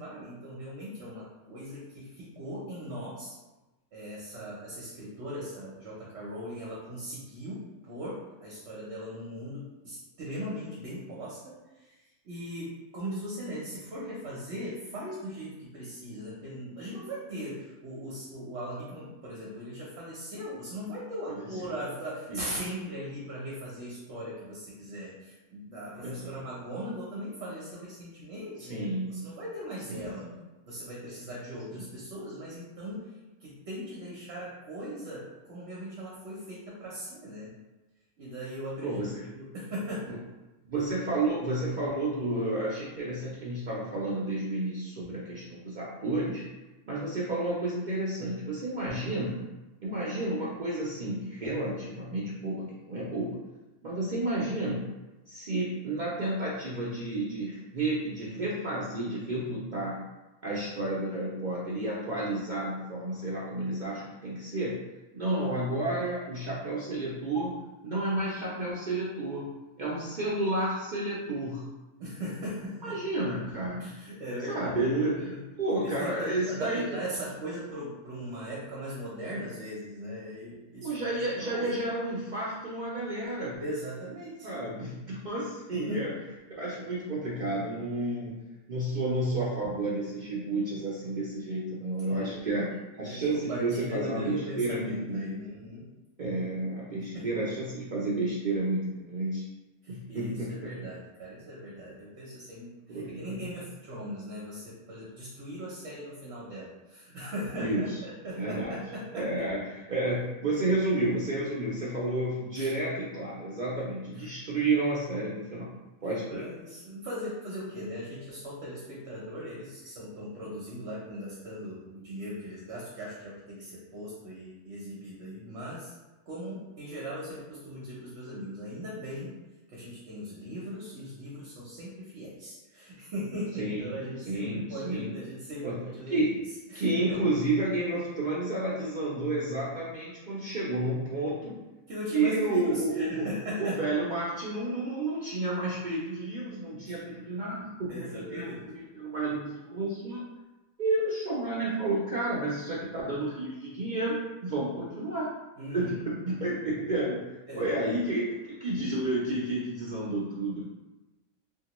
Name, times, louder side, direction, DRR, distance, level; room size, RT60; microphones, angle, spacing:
voice 1, 0.0-3.4 3.9-11.9 12.2-30.3 30.7-33.1 33.4-37.5 38.2-39.0 39.3-40.1 72.0-72.9 73.8-74.8 75.3-75.4 75.8-80.9 81.4-81.7 83.6-84.5 85.7-86.1 92.0-92.4 92.7-92.8 93.0-95.8 97.1-97.3 99.8-109.5 112.6-112.7 114.2-114.3 116.1-125.9 126.3-129.3 129.7-136.3 136.7-137.2 141.9-143.8 146.9-147.0 147.9-148.6 155.6-156.0 157.5-158.0, equal, 60° right, -5 dB, 0.9 m, -39 dB
voice 2, 21.3-21.7 22.3-22.4 26.0-26.4 28.6-29.2 29.9-30.3 31.7-31.9 38.8-39.3 40.1-40.2 40.7-46.4 46.9-49.4 49.8-53.3 53.8-54.8 55.3-60.0 60.4-64.8 65.1-67.6 67.8-69.5 69.8-71.7 72.8-73.9 74.5-77.0 80.8-83.6 84.4-86.1 86.5-88.4 88.7-92.7 93.0-95.4 96.2-99.4 99.9-100.9 102.9-103.6 107.6-108.0 108.3-108.8 109.1-115.7 116.0-116.4 133.5-133.9 134.3-135.2 135.6-136.4 136.7-141.6 142.1-143.3 143.6-150.2 150.8-155.3 155.7-157.2 157.6-160.6, right 2 dB, 90° right, -6 dB, 0.4 m, -31 dB
2.9 x 2.8 x 2.9 m, 1.1 s
omnidirectional pair, 1.5 m